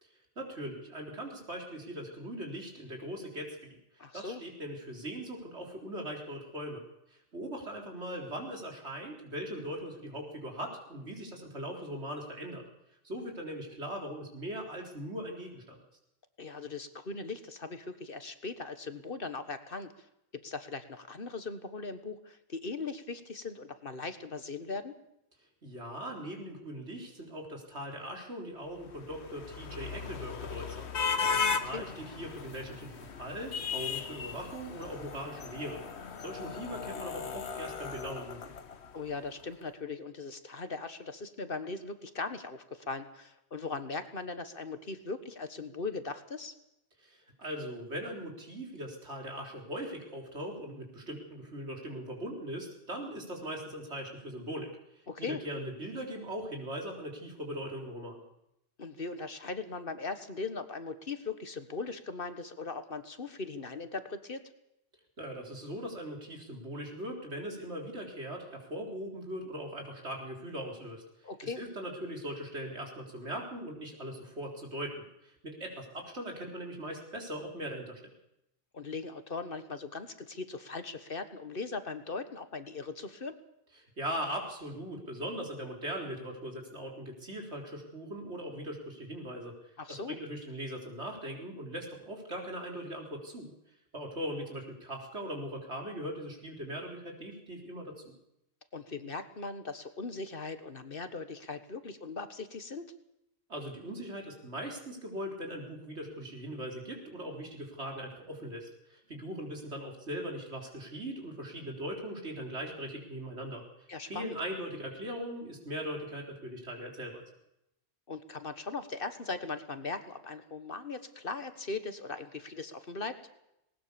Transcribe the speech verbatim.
Natürlich, ein bekanntes Beispiel ist hier das grüne Licht in Der große Gatsby. Ach Das so. steht nämlich für Sehnsucht und auch für unerreichbare Träume. Beobachte einfach mal, wann es erscheint, welche Bedeutung es für die Hauptfigur hat und wie sich das im Verlauf des Romanes verändert. So wird dann nämlich klar, warum es mehr als nur ein Gegenstand ist. Ja, also das grüne Licht, das habe ich wirklich erst später als Symbol dann auch erkannt. Gibt es da vielleicht noch andere Symbole im Buch, die ähnlich wichtig sind und auch mal leicht übersehen werden? Ja, neben dem grünen Licht sind auch das Tal der Asche und die Augen von Doktor T J. Eckleburg bedeutsam. Das Tal steht hier für gesellschaftlichen Halt, Augen für Überwachung oder auch moralische Lehre. Solche Motive erkennt man aber oft erst beim genauen Hinsehen. Oh ja, das stimmt natürlich. Und dieses Tal der Asche, das ist mir beim Lesen wirklich gar nicht aufgefallen. Und woran merkt man denn, dass ein Motiv wirklich als Symbol gedacht ist? Also, wenn ein Motiv wie das Tal der Asche häufig auftaucht und mit bestimmten Gefühlen oder Stimmungen verbunden ist, dann ist das meistens ein Zeichen für Symbolik. Okay. Wiederkehrende Bilder geben auch Hinweise auf eine tiefere Bedeutung im Roman. Und wie unterscheidet man beim ersten Lesen, ob ein Motiv wirklich symbolisch gemeint ist oder ob man zu viel hineininterpretiert? Naja, das ist so, dass ein Motiv symbolisch wirkt, wenn es immer wiederkehrt, hervorgehoben wird oder auch einfach starke Gefühle auslöst. Es Okay. hilft dann natürlich, solche Stellen erstmal zu merken und nicht alles sofort zu deuten. Mit etwas Abstand erkennt man nämlich meist besser, ob mehr dahinter steckt. Und legen Autoren manchmal so ganz gezielt so falsche Fährten, um Leser beim Deuten auch mal in die Irre zu führen? Ja, absolut. Besonders in der modernen Literatur setzen Autoren gezielt falsche Spuren oder auch widersprüchliche Hinweise. Ach Das bringt so. natürlich den Leser zum Nachdenken und lässt auch oft gar keine eindeutige Antwort zu. Bei Autoren wie zum Beispiel Kafka oder Murakami gehört dieses Spiel mit der Mehrdeutigkeit definitiv immer dazu. Und wie merkt man, dass so Unsicherheit oder Mehrdeutigkeit wirklich unbeabsichtigt sind? Also die Unsicherheit ist meistens gewollt, wenn ein Buch widersprüchliche Hinweise gibt oder auch wichtige Fragen einfach offen lässt. Figuren wissen dann oft selber nicht, was geschieht und verschiedene Deutungen stehen dann gleichberechtigt nebeneinander. Ja, Fehlen spannend. eindeutige Erklärungen, ist Mehrdeutigkeit natürlich Teil der Erzählweise. Und kann man schon auf der ersten Seite manchmal merken, ob ein Roman jetzt klar erzählt ist oder irgendwie vieles offen bleibt?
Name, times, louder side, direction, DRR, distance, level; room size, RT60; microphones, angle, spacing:
voice 1, 0.4-3.8 4.1-6.8 7.1-12.7 13.0-15.8 25.6-30.9 31.3-35.8 36.2-38.5 47.0-54.7 55.2-58.2 65.2-71.0 71.4-78.1 83.8-93.5 93.9-98.1 103.5-117.2, equal, 85° right, 1 dB, 4.4 m, -40 dB
voice 2, 4.0-4.4 16.4-20.1 20.3-24.9 31.3-31.9 38.9-46.5 55.1-55.4 58.8-64.4 71.2-71.6 78.7-83.4 89.8-90.2 98.7-102.9 113.9-114.4 118.1-123.2, left 4 dB, 55° left, 11 dB, 1.7 m, -39 dB
sound 1, 28.8-39.2, left 5 dB, 80° left, 1.4 m, -36 dB
19.5 x 19.5 x 7.0 m, 0.83 s
omnidirectional pair, 1.1 m